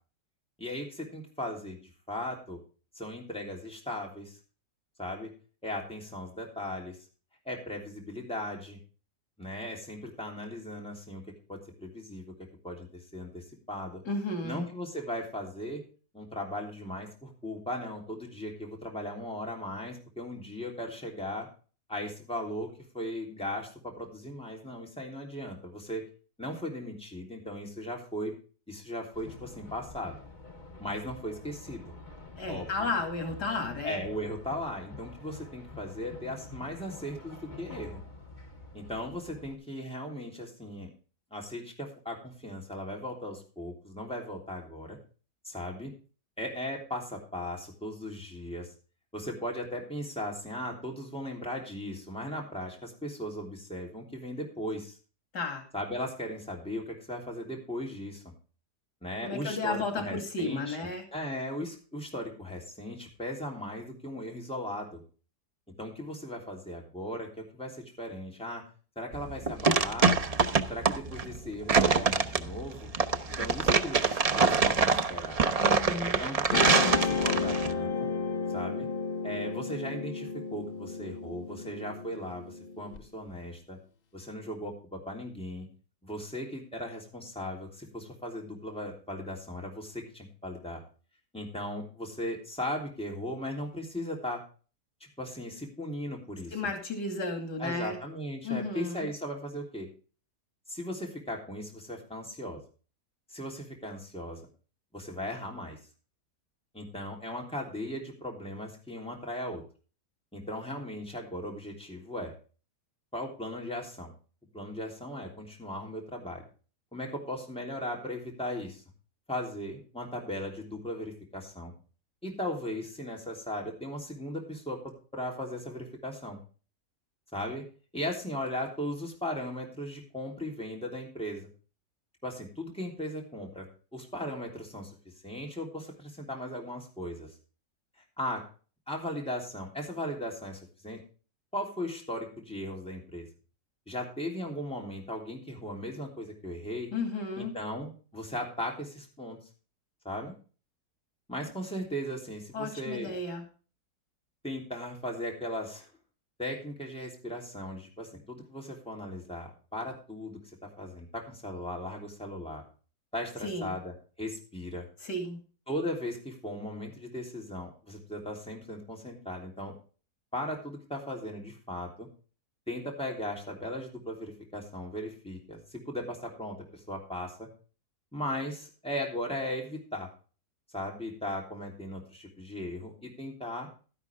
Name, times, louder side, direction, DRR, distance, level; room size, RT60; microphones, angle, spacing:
voice 1, 0.6-1.8 2.1-2.6 2.9-4.4 5.0-5.3 5.6-7.0 7.4-8.8 9.4-12.3 12.6-14.0 14.4-15.8 16.1-21.5 21.9-26.0 26.4-28.3 28.7-30.2 30.8-31.9 32.5-32.7 33.8-38.0 38.7-40.9 41.3-45.0 45.4-45.9 46.4-48.7 49.1-55.0 55.7-58.2 59.0-65.0 65.8-68.6 68.9-70.1 70.7-72.9 73.4-75.4 76.0-77.9 78.5-78.9 79.2-83.8 84.1-85.7 86.0-90.8 91.3-94.4 95.0-96.7 97.6-99.9 100.7-102.6 103.3-104.4 104.9-105.8 106.7-109.6 110.3-112.3 113.1-114.1 114.5-116.4 116.9-118.8 119.3-121.7 122.2-126.4 127.3-127.6 127.9-131.5 132.2-135.0 135.2-137.3 138.2-138.4 138.9-141.0 141.5-143.3 143.9-146.9 147.3-149.4 150.0-150.3 151.3-153.1 154.4-155.9 156.4-162.6 163.1-164.9 165.7-169.7 170.3-172.1 172.7-177.5 178.1-180.1 180.7-183.7, left 1 dB, 5° left, -1 dB, 3.2 m, -37 dB
voice 2, 14.0-14.7 32.4-34.0 55.3-55.6 59.2-61.0 75.6-76.2 96.5-98.0 98.4-99.1 146.9-147.5 152.5-153.4 163.4-163.8 165.0-165.4, left 3 dB, 85° left, 5 dB, 3.0 m, -33 dB
sound 1, 29.1-39.5, left 3 dB, 30° left, 2.1 m, -47 dB
sound 2, 69.1-77.7, right 4 dB, 45° right, 0.4 m, -25 dB
Guitar, 76.5-83.0, left 4 dB, 45° left, 0.9 m, -33 dB
12.0 x 11.0 x 3.5 m, 0.37 s
omnidirectional pair, 1.8 m